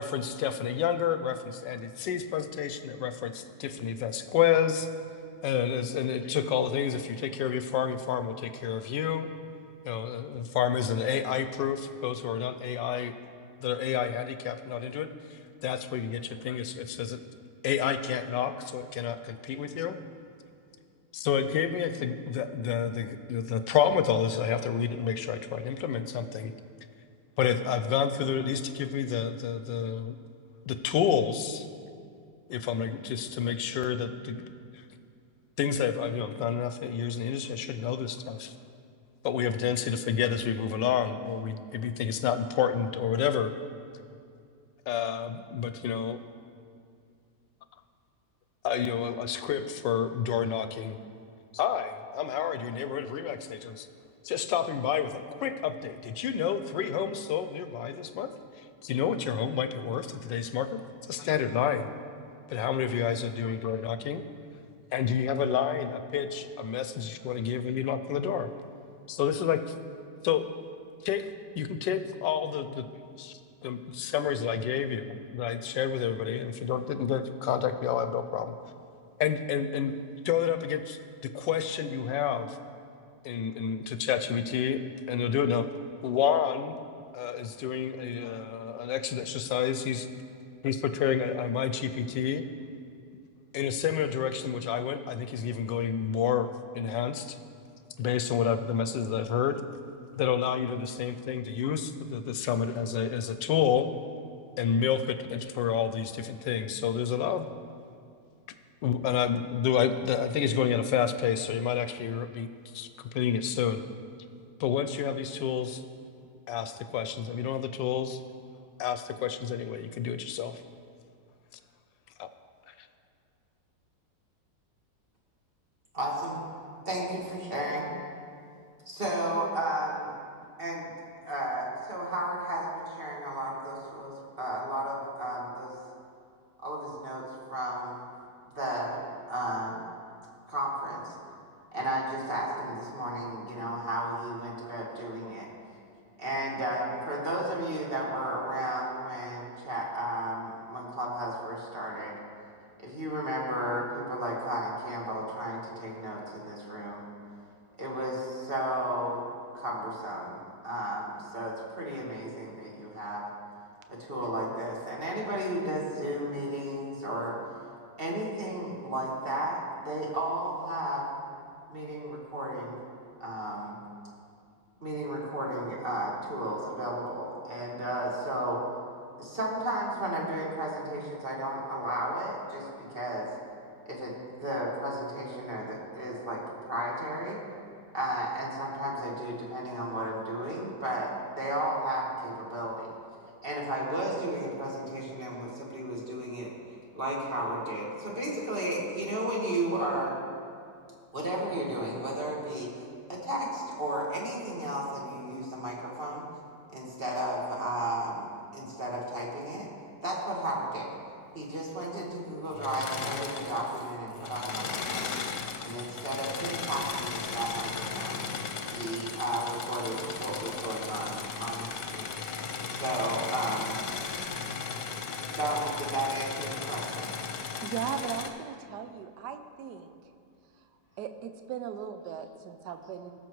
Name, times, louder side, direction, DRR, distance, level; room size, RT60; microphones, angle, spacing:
voice 1, 0.0-4.9 5.4-9.3 9.8-13.1 13.6-17.2 17.6-20.0 21.1-26.5 27.4-30.1 30.7-31.7 32.5-34.5 34.7-34.8 35.6-38.5 39.2-43.5 44.9-46.2 48.6-51.0 51.5-53.9 54.2-58.3 58.6-60.8 61.1-61.9 62.5-64.2 64.9-68.5 69.1-69.7 70.2-70.5 71.0-71.3 71.5-72.8 73.2-78.5 79.2-79.9 80.2-82.6 83.2-84.8 85.1-85.7 86.0-86.8 87.1-90.1 90.6-92.4 93.5-96.5 96.7-97.4 98.0-99.6 100.1-103.9 104.6-107.5 108.8-113.8 114.6-115.8 116.5-118.2 118.8-120.6 122.2-122.3 122.7-122.9, left 8 dB, 85° left, 11 dB, 1.3 m, -29 dB
voice 2, 125.9-126.4 126.8-127.9 128.9-130.1 130.6-130.9 131.2-135.7 136.6-138.0 138.5-139.0 139.3-139.8 140.5-141.1 141.7-145.5 146.2-152.1 152.8-157.0 157.8-159.3 159.5-160.4 160.6-163.3 163.9-167.4 168.0-171.1 171.7-172.8 173.2-173.8 174.8-178.6 179.2-183.3 183.8-187.4 187.9-192.9 193.4-196.5 196.9-200.2 201.1-202.7 203.1-206.2 206.7-209.7 210.0-210.9 211.3-215.1 215.6-218.2 218.7-222.1 222.7-223.8 225.4-227.1, right 1 dB, 35° right, -4 dB, 1.7 m, -33 dB
Engine / Mechanisms, 212.5-213.9 214.1-228.3, left 5 dB, 65° left, 1.2 m, -36 dB
voice 3, 227.6-229.9 231.0-233.2, right 8 dB, 75° right, 8 dB, 1.2 m, -37 dB
19.0 x 6.9 x 3.1 m, 2.3 s
omnidirectional pair, 1.9 m